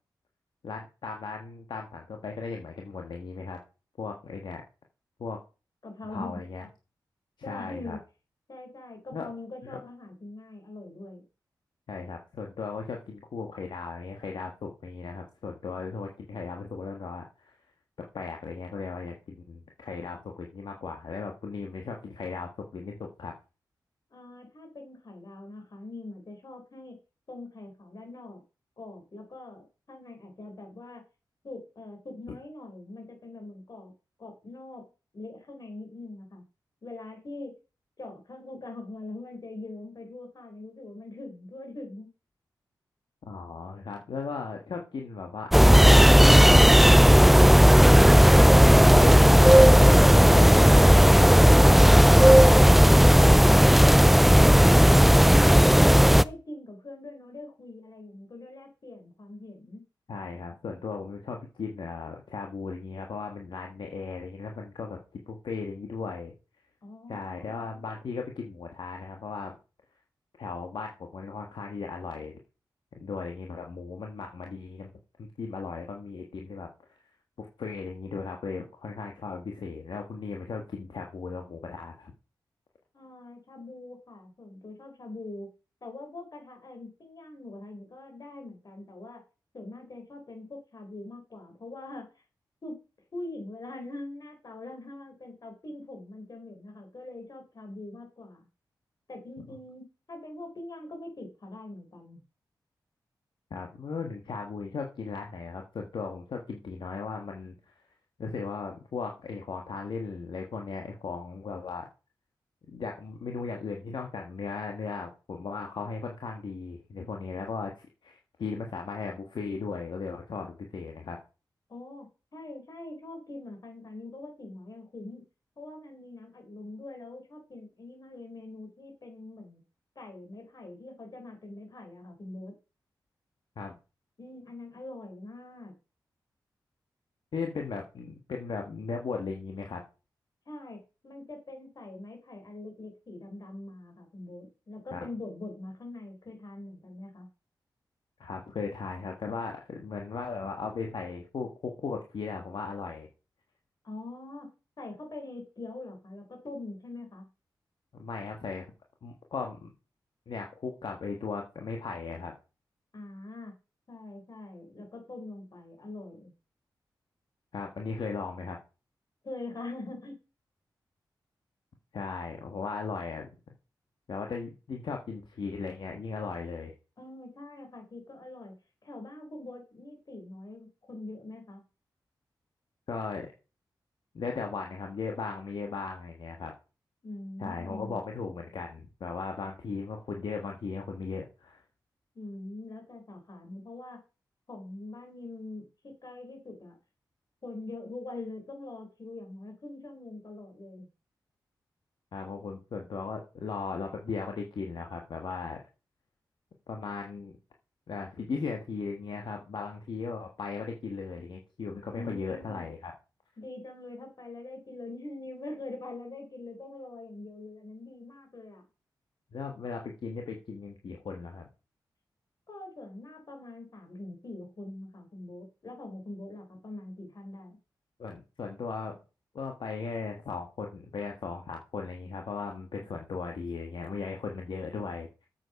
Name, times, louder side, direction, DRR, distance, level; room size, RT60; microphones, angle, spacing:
voice 1, 0.6-3.6 4.0-4.6 5.2-5.4 6.1-6.7 7.4-8.0 9.1-9.3 9.6-9.8 11.9-17.6 18.1-23.3 43.3-47.3 47.8-53.3 60.1-66.3 67.1-69.5 70.4-72.4 73.0-74.9 75.2-77.1 77.4-82.1 103.5-107.8 108.2-111.9 112.7-121.2 133.6-133.8 137.3-139.8 144.9-145.1 148.2-153.1 157.9-158.7 159.0-159.7 160.3-162.3 167.5-168.6 171.9-173.3 174.1-176.7 182.9-183.3 184.1-186.5 187.4-191.6 202.1-205.6 206.7-207.4 207.9-212.9 219.3-221.4 228.0-228.9 229.3-235.3, left 4 dB, 75° left, 2 dB, 1.5 m, -37 dB
voice 2, 5.8-6.4 7.4-8.0 8.5-11.2 24.1-26.9 27.3-28.4 28.8-31.0 31.4-33.9 34.2-34.8 35.1-36.4 36.8-37.5 38.0-42.1 56.2-59.8 66.8-67.6 82.9-85.5 85.8-89.2 89.5-92.2 92.6-92.7 93.1-98.4 99.1-102.2 121.7-122.1 122.3-125.2 125.6-129.6 129.9-132.5 134.2-135.7 140.5-140.8 141.0-147.3 153.8-154.5 154.8-157.3 162.9-163.5 163.9-166.3 169.2-170.1 177.0-178.5 178.8-181.6 187.0-188.0 192.1-194.0 194.5-195.7 196.0-196.8 197.4-200.9 211.9-212.6 213.4-218.6 222.5-227.6, left 2 dB, 50° left, 3 dB, 4.5 m, -43 dB
sound 1, 45.5-56.2, equal, ahead, 0.4 m, -15 dB
8.3 x 7.4 x 5.9 m, 0.32 s
wide cardioid pair, 80°, 8 cm